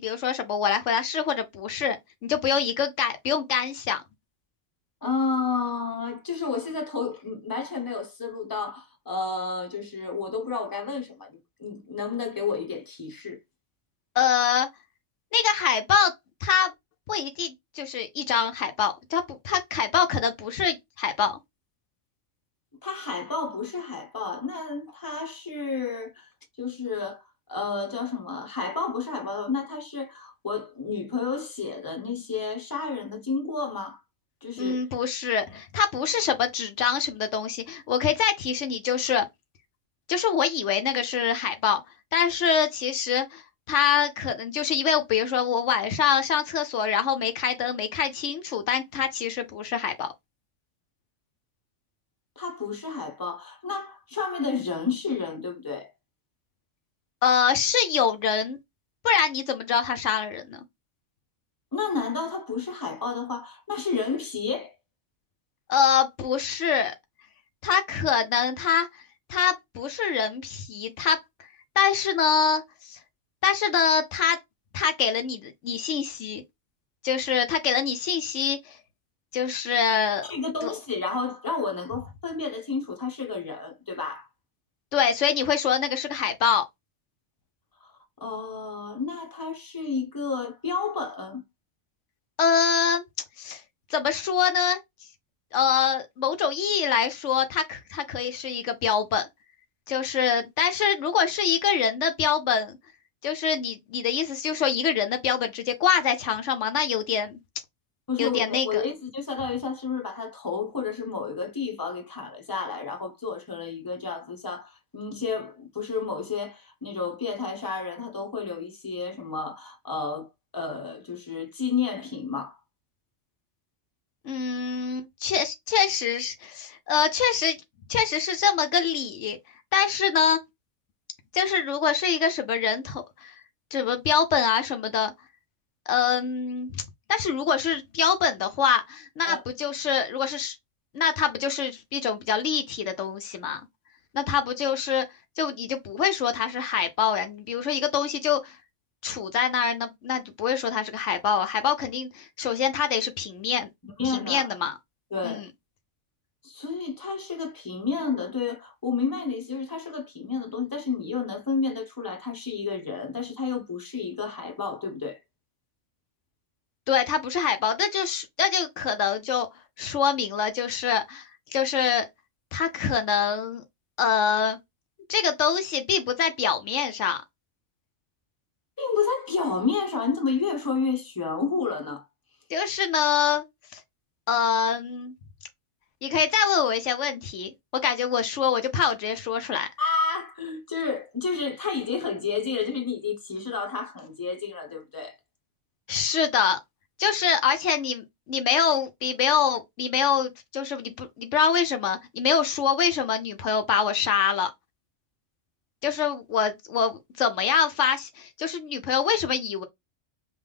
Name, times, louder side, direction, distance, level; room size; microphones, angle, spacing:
voice 1, 0.0-2.0 2.2-4.0 14.2-14.7 15.3-16.1 16.4-16.7 17.1-21.4 34.6-39.3 40.1-41.8 42.1-43.4 43.7-50.1 57.2-58.6 59.0-60.6 65.7-66.9 67.6-68.9 69.3-71.2 71.8-72.6 72.9-73.0 73.4-74.4 74.7-76.4 77.0-78.7 79.3-80.3 80.6-80.7 84.9-86.7 92.4-93.0 93.4-93.6 93.9-94.8 95.5-99.3 99.9-102.8 103.2-107.4 108.2-108.8 124.3-127.6 127.9-129.4 129.7-130.4 131.3-133.3 133.7-135.1 135.9-140.6 140.9-143.6 144.1-145.0 145.4-148.6 149.0-153.7 154.0-154.7 155.2-155.4 166.9-169.5 169.8-171.3 171.5-172.1 172.5-173.6 174.0-174.6 175.1-177.2 182.5-183.4 183.7-183.8 184.3-185.1 186.0-189.7 195.9-196.6 197.0-204.5 205.8-209.6, left 7 dB, 80° left, 1.0 m, -25 dB
voice 2, 5.0-13.4 22.8-26.3 26.6-27.2 27.5-34.0 34.4-34.8 52.4-55.9 61.7-64.7 80.2-84.3 87.8-87.9 88.2-91.4 108.1-122.6 139.2-139.4 153.8-154.6 155.1-155.4 156.4-165.2 178.8-182.0 189.8-195.1, left 5 dB, 20° left, 1.0 m, -30 dB
5.4 x 2.5 x 3.3 m
omnidirectional pair, 1.2 m